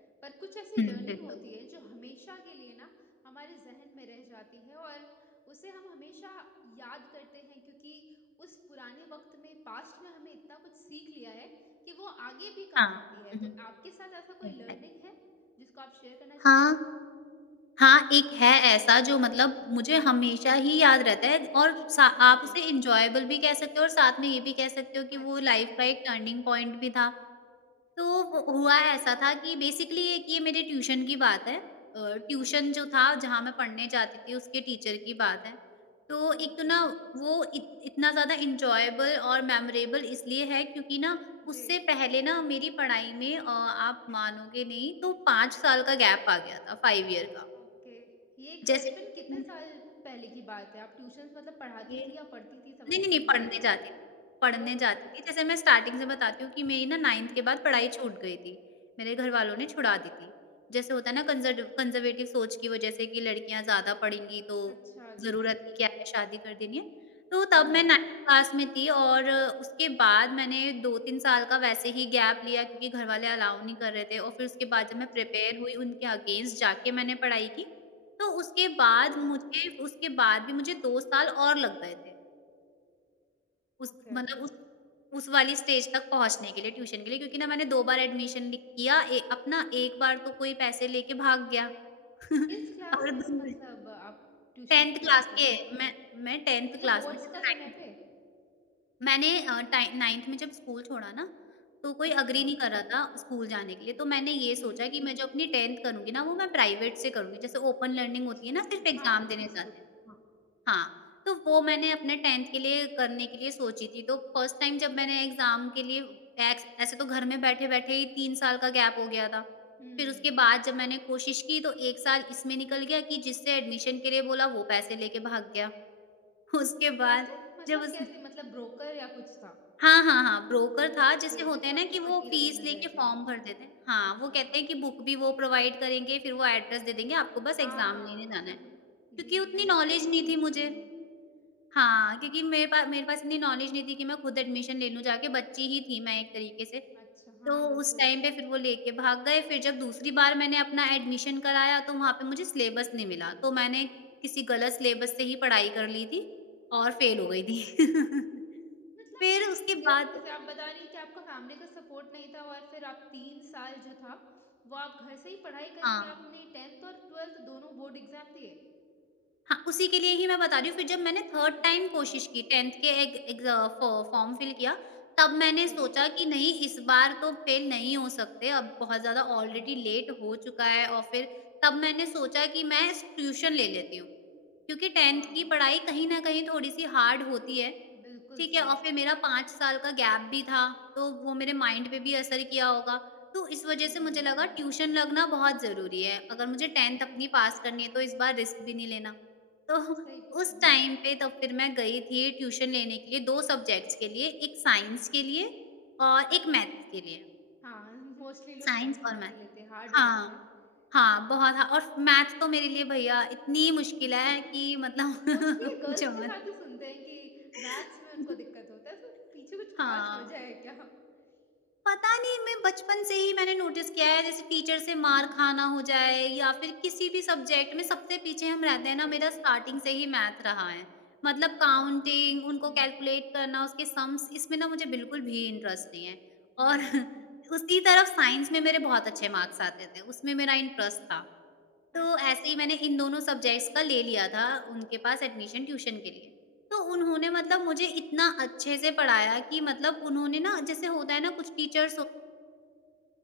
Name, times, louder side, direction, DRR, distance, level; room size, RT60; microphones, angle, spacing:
voice 1, 0.2-2.9 3.2-5.1 5.5-8.0 8.4-11.5 11.9-15.1 15.6-16.8 22.2-22.6 25.1-25.8 28.1-28.5 32.2-32.5 36.3-36.9 41.4-41.8 47.5-48.1 48.4-53.6 54.5-55.0 57.2-57.6 64.7-65.5 67.6-67.9 78.9-79.3 83.8-84.3 92.5-94.1 94.6-95.5 96.7-98.0 102.0-102.5 104.6-104.8 108.2-109.5 110.0-110.2 119.8-120.3 127.0-129.6 130.8-131.0 131.3-133.1 134.0-134.4 137.6-138.7 139.1-140.9 146.9-148.1 157.0-157.3 159.0-159.4 159.7-168.6 171.6-171.7 171.9-172.2 175.7-175.9 179.3-179.7 185.1-185.5 187.9-188.8 193.8-194.6 196.9-197.2 200.1-200.8 206.2-206.4 207.6-210.4 211.3-211.4 214.0-214.5 215.2-220.9 225.1-225.3 228.9-229.2 231.7-232.4 232.6-232.9 236.6-237.3 240.8-241.1 241.9-242.3, left 1 dB, 15° left, 5 dB, 1.9 m, -47 dB
voice 2, 0.8-1.2 12.8-13.0 13.3-13.5 14.4-14.5 16.4-16.8 17.8-27.1 28.0-31.6 31.9-35.6 36.1-41.2 41.5-47.5 48.7-48.8 49.3-49.4 51.9-52.0 52.9-53.8 54.4-55.0 55.3-58.6 59.0-60.3 60.7-64.7 65.2-66.8 67.3-68.0 68.3-77.7 78.2-82.0 83.8-84.5 85.1-91.7 92.3-92.5 92.9-93.5 94.7-97.0 97.4-97.5 99.0-101.3 101.8-109.7 110.7-110.9 111.3-119.4 120.0-125.7 126.5-127.3 127.7-127.9 129.8-138.6 139.3-140.7 141.7-146.8 147.5-153.9 154.2-156.2 156.7-158.4 159.2-160.1 165.8-166.1 169.5-174.8 175.2-181.3 181.6-184.1 184.7-187.7 188.4-193.0 193.3-199.1 199.7-200.0 200.3-205.5 206.0-206.7 206.9-207.2 208.7-209.3 209.9-210.3 210.9-215.6 216.0-216.3 217.5-217.8 219.8-220.2 221.9-230.9 231.2-236.2 236.6-237.1 237.5-241.2 241.9-246.3 246.7-252.0, left 5 dB, 75° left, 17 dB, 0.7 m, -27 dB
27.0 x 21.0 x 5.8 m, 2.4 s
head